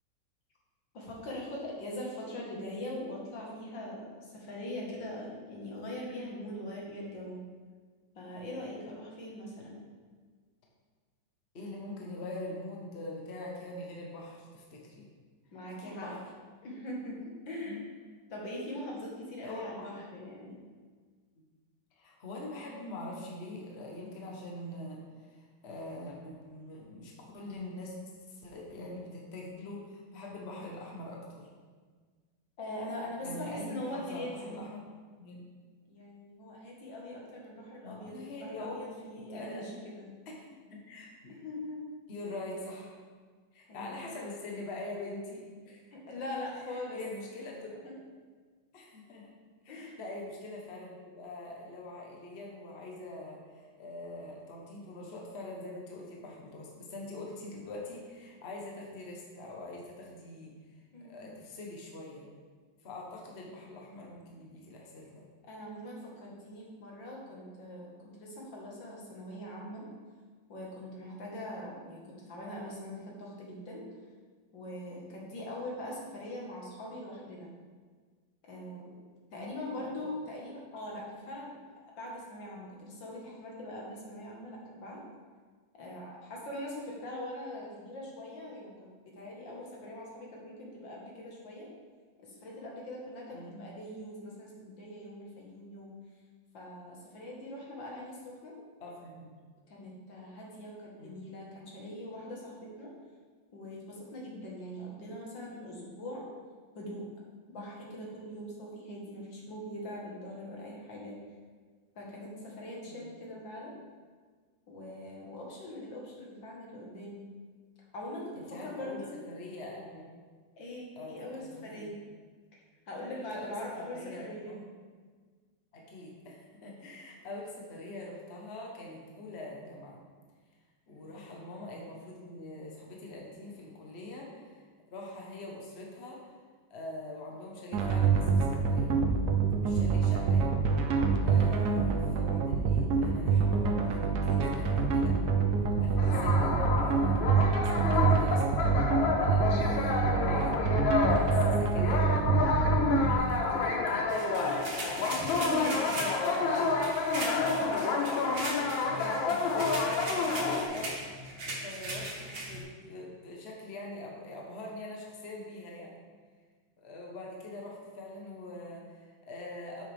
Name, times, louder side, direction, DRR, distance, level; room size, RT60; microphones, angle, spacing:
voice 1, 0.9-7.4 8.2-9.8 15.5-16.2 16.6-17.8 18.3-20.6 32.6-34.6 35.9-40.1 41.3-41.8 43.7-44.0 45.9-47.0 47.8-47.9 49.7-50.0 60.9-61.2 65.4-69.9 70.5-73.8 74.5-77.5 78.4-79.0 79.3-81.5 82.0-85.0 85.8-91.7 92.2-96.0 96.5-98.6 99.7-102.9 103.5-106.3 106.7-107.1 107.5-111.2 112.0-113.7 114.7-117.3 117.9-119.1 120.6-122.0 122.5-124.6 126.8-126.9 130.9-131.2 139.3-139.6 149.1-149.2 155.1-156.1 156.5-156.8 157.5-157.8, left 1 dB, 70° left, -3 dB, 2.2 m, -42 dB
voice 2, 11.5-15.1 15.8-16.2 17.6-17.8 19.4-20.0 22.0-27.9 28.3-31.5 33.2-34.8 35.2-35.4 37.8-38.8 39.2-39.7 40.4-41.3 42.1-42.9 43.5-45.8 46.6-47.8 48.7-49.3 49.6-60.6 61.0-62.3 62.8-65.3 79.3-79.8 93.3-93.6 98.8-99.3 101.0-101.2 112.8-113.1 118.5-119.0 119.3-120.0 121.0-121.9 123.1-124.6 125.7-130.0 130.9-134.6 134.9-136.3 136.7-139.0 139.6-140.5 141.2-145.2 145.6-148.7 149.2-150.6 150.9-152.6 153.1-154.1 154.8-156.9 157.5-161.2 161.6-166.0 166.8-169.8, left 2 dB, 40° left, -1 dB, 1.2 m, -43 dB
sound 1, 137.7-153.2, right 5 dB, 65° right, 0.8 m, -26 dB
sound 2, 146.0-160.7, left 4 dB, 85° left, 1.6 m, -29 dB
sound 3, 154.1-162.6, right 1 dB, 35° right, 1.2 m, -39 dB
9.0 x 6.1 x 3.4 m, 1.5 s
omnidirectional pair, 2.1 m